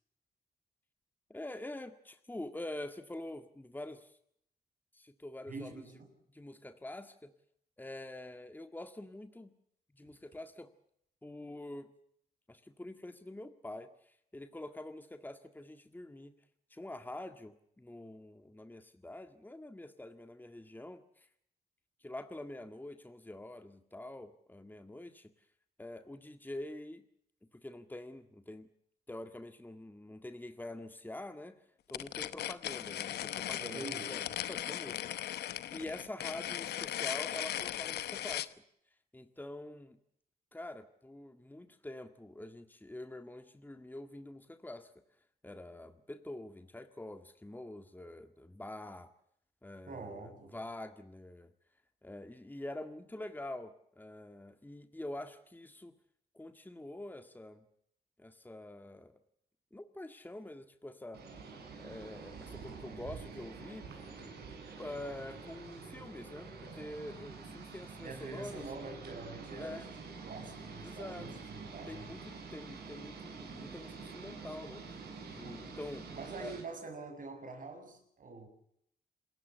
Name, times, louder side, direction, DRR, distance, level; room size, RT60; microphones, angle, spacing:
voice 1, 1.3-4.2 4.9-5.9 6.3-7.3 7.8-9.5 9.9-10.7 11.2-11.9 12.5-16.3 16.7-21.3 22.0-25.3 25.8-27.0 27.5-28.7 29.1-31.6 31.9-38.5 39.1-40.0 40.5-44.9 45.4-49.1 49.6-51.5 52.0-55.9 56.3-57.6 58.2-59.2 59.7-61.2 61.8-63.9 64.8-68.7 69.6-69.9 70.8-71.3 71.9-75.0 75.3-76.1 76.4-76.5, left 1 dB, 10° left, 8 dB, 1.8 m, -46 dB
voice 2, 5.5-6.1 33.6-34.3 49.9-50.6 68.0-72.1 75.4-75.7 76.1-78.5, right 3 dB, 55° right, 5 dB, 7.3 m, -45 dB
sound 1, 31.9-38.5, left 12 dB, 90° left, 0.9 m, -38 dB
sound 2, 61.1-76.6, right 4 dB, 85° right, 7.4 m, -47 dB
27.0 x 15.0 x 8.5 m, 0.71 s
cardioid pair, 75°, 16 cm